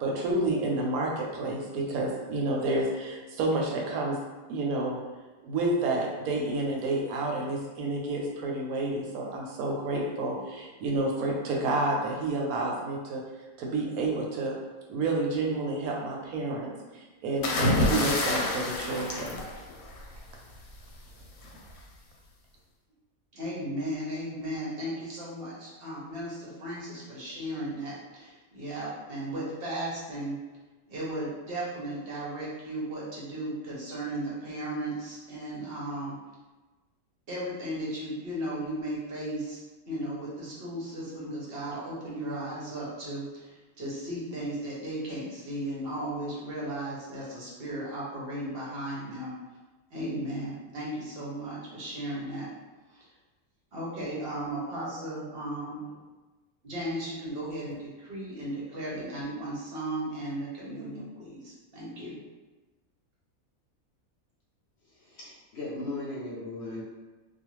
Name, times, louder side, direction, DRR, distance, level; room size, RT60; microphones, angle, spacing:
voice 1, 0.0-4.2 4.5-5.0 5.4-13.2 13.6-14.5 14.9-19.4, right 2 dB, 85° right, -1 dB, 1.1 m, -29 dB
sound 1, 17.4-20.2 21.4-21.7, left 1 dB, 90° left, 1.1 m, -28 dB
voice 2, 23.3-30.3 30.9-36.1 37.3-39.6 39.9-49.3 49.9-52.5 52.9-53.1 53.7-55.9 56.6-62.2, right 1 dB, 50° right, -6 dB, 0.8 m, -35 dB
voice 3, 65.0-66.8, left 2 dB, 65° left, -5 dB, 0.7 m, -37 dB
2.4 x 2.3 x 2.9 m, 1.2 s
omnidirectional pair, 1.5 m